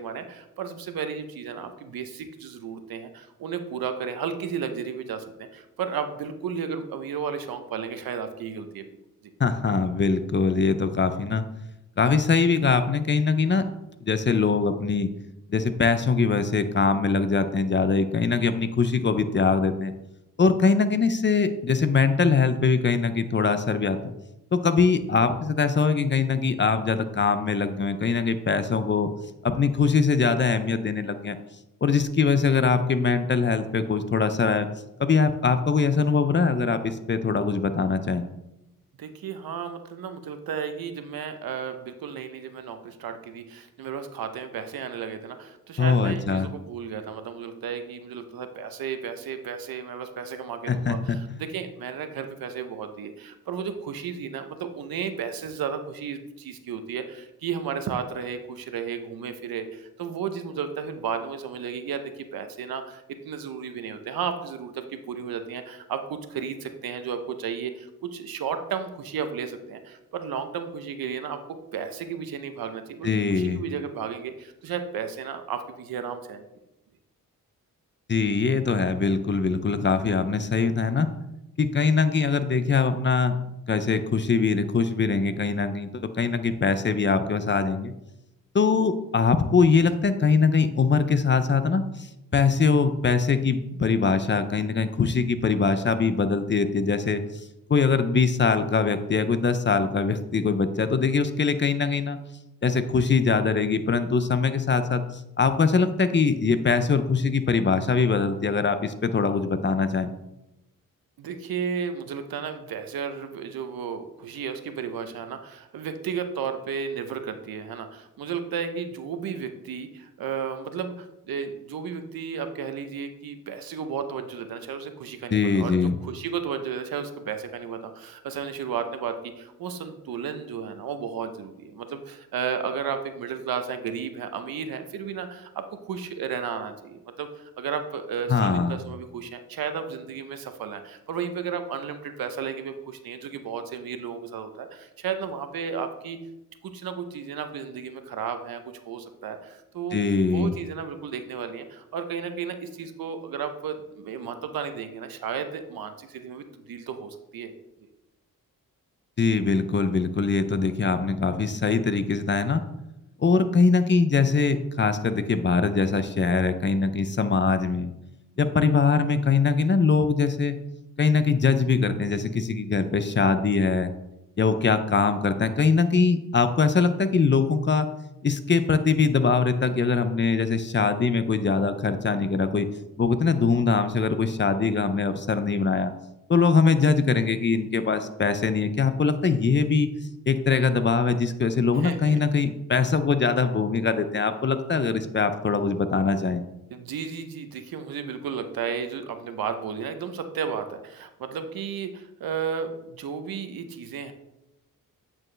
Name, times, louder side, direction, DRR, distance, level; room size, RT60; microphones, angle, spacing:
voice 1, 0.0-8.8 39.0-76.4 111.2-146.2 146.6-157.5 191.7-192.2 196.7-204.1, right 7 dB, 80° right, 8 dB, 0.7 m, -33 dB
voice 2, 9.4-11.5 12.0-13.6 14.0-15.1 15.5-19.9 20.4-24.1 24.5-29.1 29.4-31.4 31.8-34.7 35.0-38.2 45.8-46.5 50.7-51.4 73.0-73.6 78.1-81.1 81.6-83.3 83.7-87.9 88.5-97.2 97.7-102.2 102.6-105.0 105.4-110.1 125.3-126.0 138.3-138.8 149.9-150.5 159.2-162.6 163.2-167.9 168.4-170.6 171.0-173.9 174.4-177.9 178.2-182.7 183.0-185.9 186.3-189.9 190.3-196.4, left 5 dB, 35° left, 11 dB, 0.5 m, -22 dB
8.6 x 4.5 x 3.2 m, 0.91 s
cardioid pair, 70°, 35 cm